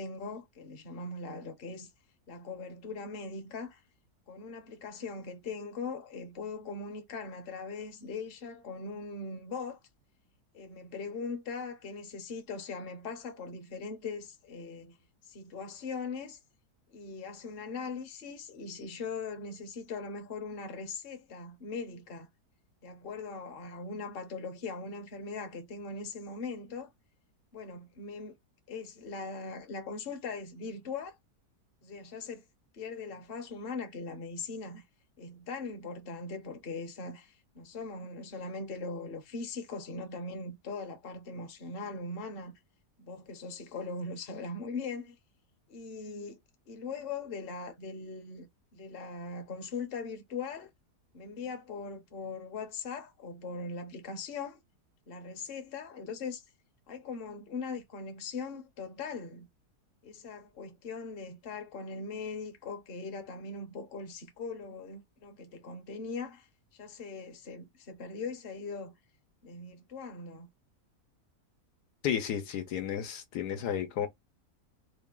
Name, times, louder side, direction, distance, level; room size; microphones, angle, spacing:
voice 1, 0.0-1.9 2.3-3.8 4.3-9.8 10.5-15.0 15.3-16.4 16.9-22.3 22.8-26.9 27.5-28.3 28.7-31.1 31.8-32.4 32.7-34.8 35.2-42.5 43.0-45.1 45.7-46.4 46.7-50.7 51.1-54.6 55.1-56.5 56.9-59.5 60.0-66.5 66.7-68.9 69.4-70.5, left 4 dB, 45° left, 0.9 m, -40 dB
voice 2, 72.0-74.1, left 9 dB, 75° left, 1.3 m, -32 dB
3.3 x 2.3 x 3.7 m
omnidirectional pair, 1.7 m